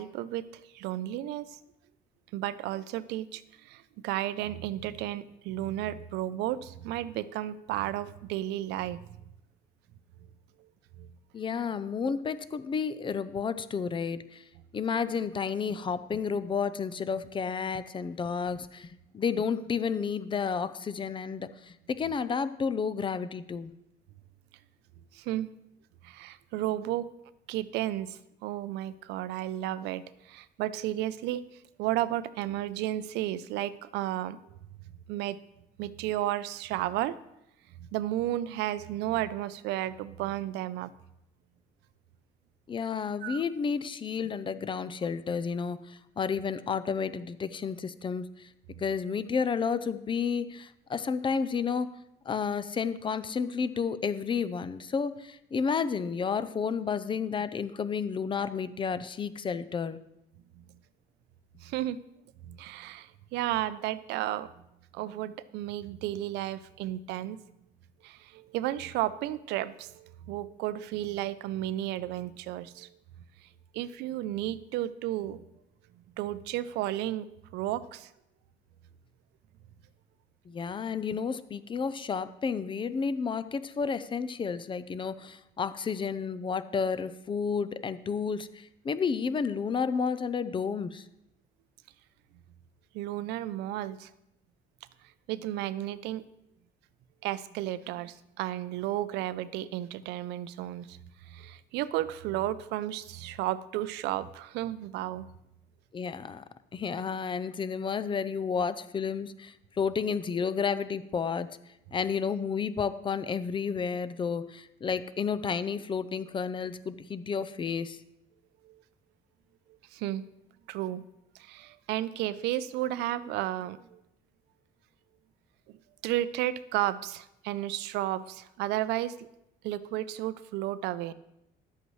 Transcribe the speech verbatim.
with loneliness, but also teach, guide, and entertain lunar robots might become part of daily life. Yeah, moon pets could be robots too, right? Imagine tiny hopping robots instead of cats and dogs. They don't even need the oxygen and they can adapt to low gravity too. Hmm. Robo kittens. Oh my god, I love it. But seriously, what about emergencies like uh, met- meteor shower? The moon has no atmosphere to burn them up. Yeah, we'd need shield underground shelters, you know, or even automated detection systems because meteor alerts would be uh, sometimes, you know, uh, sent constantly to everyone. So imagine your phone buzzing that incoming lunar meteor seek shelter. Yeah, that uh, would make daily life intense. Even shopping trips wo- could feel like a mini adventures. If you need to to dodge falling rocks. Yeah, and you know, speaking of shopping, we need markets for essentials like, you know, oxygen, water, food, and tools, maybe even lunar malls under domes. Lunar malls with magnetic escalators and low gravity entertainment zones. You could float from shop to shop. Wow. Yeah, yeah, and cinemas where you watch films floating in zero gravity pods and you know, movie popcorn everywhere, though, like you know, tiny floating kernels could hit your face. Hmm, true. And cafes would have uh, treated cups and straws, otherwise, liquids would float away.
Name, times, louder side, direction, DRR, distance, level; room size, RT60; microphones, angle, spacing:
voice 1, 0.0-1.6 2.3-9.0 11.0-11.1 25.1-25.5 26.0-27.1 27.5-31.4 31.8-34.4 35.1-35.4 35.8-37.2 37.9-40.9 43.2-43.4 48.7-48.8 61.6-62.0 62.5-64.5 64.9-67.4 68.0-72.9 73.7-75.4 76.2-78.1 92.9-94.1 95.3-96.2 97.2-101.0 101.3-105.3 118.6-118.8 119.9-120.3 120.7-121.0 121.3-124.0 125.7-125.8 126.0-129.3 129.6-131.1, right 14 dB, 90° right, 16 dB, 0.5 m, -33 dB
voice 2, 11.3-14.4 14.7-23.7 42.7-48.5 48.8-51.9 52.3-60.0 80.5-91.0 105.9-106.4 106.7-111.5 111.9-118.0, left 6 dB, 30° left, 14 dB, 0.5 m, -31 dB
11.0 x 8.0 x 3.1 m, 0.84 s
cardioid pair, 110°, 17 cm